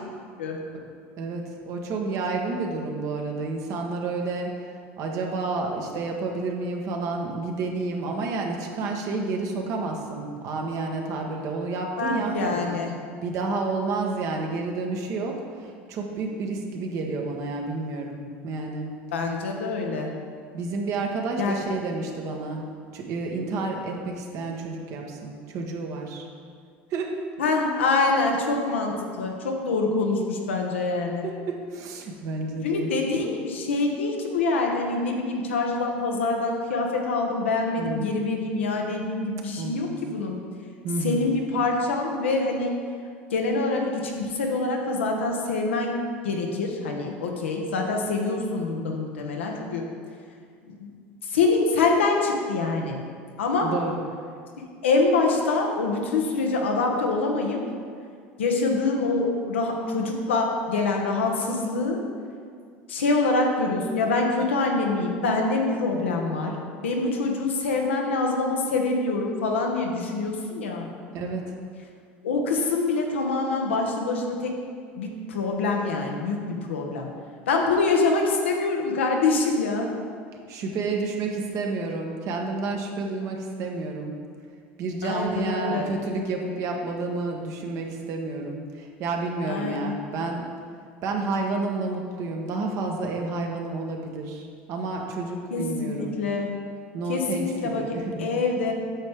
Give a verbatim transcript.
Evet, o çok yaygın bir durum bu arada. İnsanlar öyle acaba işte yapabilir miyim falan bir deneyeyim ama yani çıkan şeyi geri sokamazsın. Amiyane tabirle onu yaptın Ha, yaptın. yani. Bir daha olmaz yani geri dönüşü yok. Çok büyük bir risk gibi geliyor bana ya bilmiyorum. Yani Bence de öyle. bizim bir arkadaş da şey Yani demişti bana. ç- e, intihar etmek isteyen çocuk yapsın. Çocuğu var. Heh, aynen çok mantıklı. Çok doğru konuşmuş bence yani. Bence Çünkü de. dediğim şey değil ki bu yani. Hani ne bileyim çarşıdan, pazardan kıyafet aldım, beğenmedim, geri vereyim, iade edeyim gibi bir şey yok ki bunun. Hı hı. Senin bir parçan ve hani genel olarak içgüdüsel olarak da zaten sevmen gerekir. Hani okey, zaten seviyorsun bunu da muhtemelen. Çünkü senin senden çıktı yani. Ama Doğru. en başta o bütün sürece adapte olamayıp yaşadığın o rahat, çocukla gelen rahatsızlığı şey olarak görüyorsun. Ya ben kötü anne miyim? Bende bir problem var. Ben bu çocuğu sevmem lazım ama sevemiyorum falan diye düşünüyorsun ya. Evet. O kısım bile tamamen başlı başına tek bir problem yani. Büyük bir problem. Ben bunu yaşamak istemiyorum kardeşim ya. Şüpheye düşmek istemiyorum. Kendimden şüphe duymak istemiyorum. Bir Aynen canlıya öyle. kötülük yapıp yapmadığımı düşünmek istemiyorum. Ya bilmiyorum ya. Aynen. Ben ben hayvanımla mutluyum. Daha fazla ev hayvanım olabilir. Ama çocuk bilmiyorum. Kesinlikle. No thanks Kesinlikle gibi. bakayım evde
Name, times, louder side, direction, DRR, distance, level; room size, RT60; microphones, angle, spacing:
voice 1, 1.2-4.5 5.0-12.6 13.2-18.9 20.5-26.3 26.9-27.1 31.2-32.9 37.8-38.1 39.6-39.9 40.8-41.3 53.6-54.0 71.1-71.4 80.5-84.2 84.8-90.4 91.0-96.2 96.9-98.3, right 3 dB, 55° right, 1 dB, 1.3 m, -30 dB
voice 2, 12.0-12.9 19.1-20.1 21.4-21.6 27.4-31.2 32.6-40.4 41.0-42.9 43.3-49.9 50.7-50.9 51.2-53.0 53.4-53.7 54.8-57.6 58.4-62.0 62.9-66.6 66.8-70.9 72.2-74.6 75.0-77.1 77.5-79.9 85.0-85.9 89.4-90.0 95.5-96.5 97.1-97.8 98.2-98.7, left 3 dB, 90° left, 1 dB, 1.1 m, -25 dB
8.8 x 6.5 x 3.6 m, 2.1 s
hypercardioid pair, 85°, 6 cm